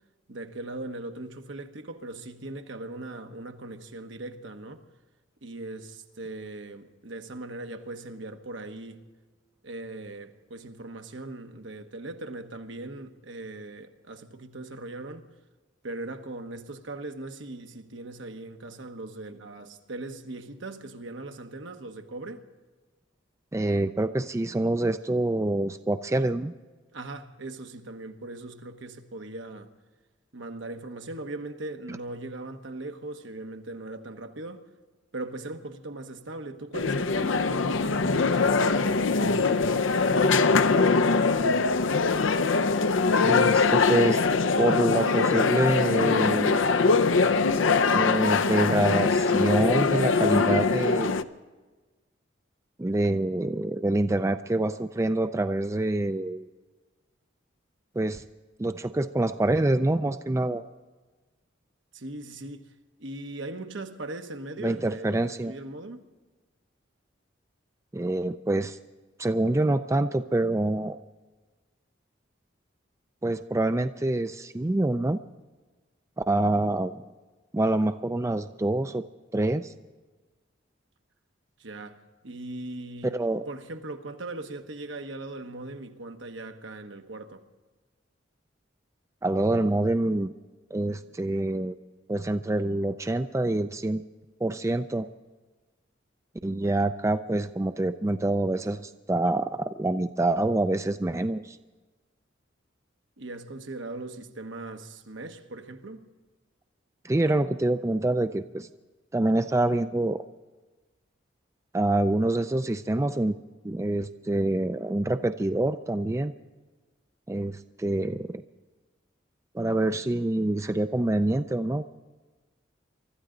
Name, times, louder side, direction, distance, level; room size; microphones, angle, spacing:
voice 1, 0.3-4.8 5.4-9.0 9.6-15.2 15.8-22.5 26.9-29.7 30.3-34.7 35.1-40.8 61.9-62.7 63.0-66.0 81.6-82.0 82.2-83.2 83.5-87.4 103.2-106.1, right 2 dB, 75° right, 1.2 m, -39 dB
voice 2, 23.5-26.5 43.2-44.2 44.6-46.6 47.9-51.2 52.8-56.5 58.0-58.2 58.6-60.6 64.6-65.5 67.9-68.8 69.2-71.0 73.2-75.2 76.3-77.0 77.5-79.0 79.3-79.7 83.0-83.4 89.2-90.3 90.7-91.7 92.1-94.0 94.4-95.1 96.4-101.6 107.0-108.7 109.1-110.2 111.7-113.4 113.6-116.3 117.3-118.4 119.5-121.8, right 2 dB, 15° right, 0.4 m, -26 dB
sound 1, 36.7-51.2, left 4 dB, 85° left, 0.6 m, -22 dB
24.0 x 13.5 x 3.8 m
head